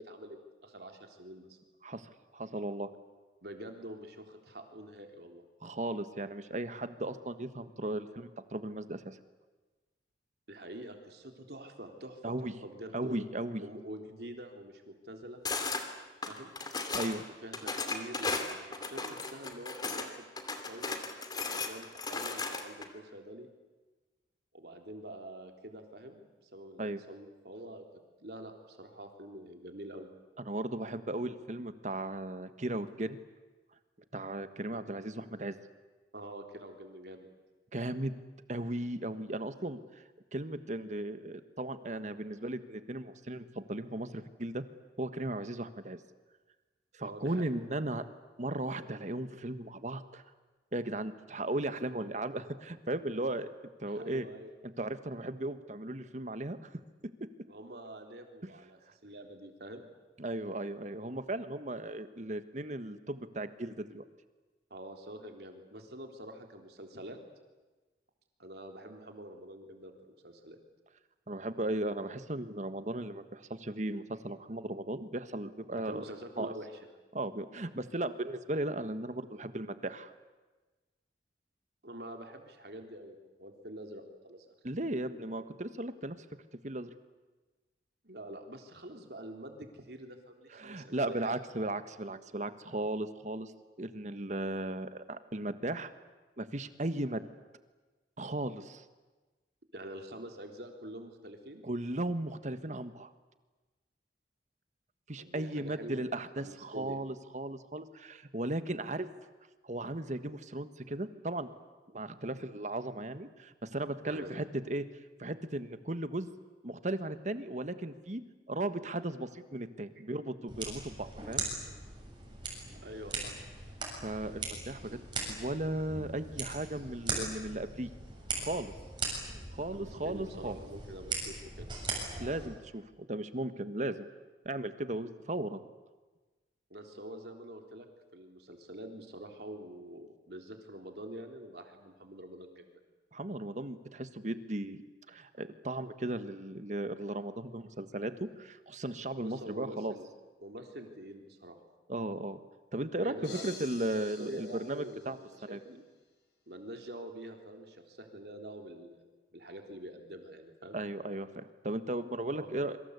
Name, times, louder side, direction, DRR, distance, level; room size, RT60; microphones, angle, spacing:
voice 1, 0.0-1.6 3.4-5.4 10.5-13.2 13.6-15.4 16.3-16.5 17.4-20.3 20.7-23.5 24.5-27.9 28.2-30.1 36.1-37.3 47.0-47.5 53.8-54.5 57.4-59.9 64.7-67.2 68.4-70.6 75.7-76.7 81.8-84.5 88.0-91.4 99.7-101.6 105.2-106.0 106.4-107.0 114.0-114.3 122.8-123.4 129.7-131.7 136.7-137.9 138.1-142.8 149.2-150.0 150.4-151.6 153.0-153.9 154.2-155.8 156.5-159.0 159.3-160.8 162.3-162.5, right 1 dB, 60° right, 4 dB, 3.8 m, -46 dB
voice 2, 1.8-2.9 5.6-9.2 12.2-12.5 12.9-13.6 16.9-17.2 26.8-27.0 30.5-33.2 34.1-35.6 37.7-38.1 38.5-40.0 40.3-44.6 45.0-46.0 46.9-48.1 48.4-50.2 50.7-53.5 53.8-54.3 54.8-56.7 60.2-64.0 71.3-76.0 76.4-76.5 77.1-80.1 84.6-86.2 86.6-86.9 90.5-93.5 93.8-95.9 96.4-97.2 98.2-98.8 101.6-103.1 105.1-109.1 109.6-111.5 111.9-114.9 115.2-116.3 116.6-118.2 118.5-121.4 124.0-125.0 125.3-127.9 128.4-128.7 129.5-130.6 132.2-134.1 134.4-135.6 143.1-149.9 151.9-152.4 152.7-155.2 155.5-155.6 160.7-162.8, right 1 dB, 40° right, 11 dB, 1.4 m, -36 dB
sound 1, 15.4-15.8 16.2-17.2 17.5-20.1 20.4-22.9, left 3 dB, 25° left, 2.6 m, -35 dB
sound 2, 120.5-132.5, right 3 dB, 25° right, 7.1 m, -40 dB
sound 3, 153.2-155.5, left 6 dB, 85° left, 5.3 m, -50 dB
26.5 x 25.0 x 8.3 m, 1.2 s
head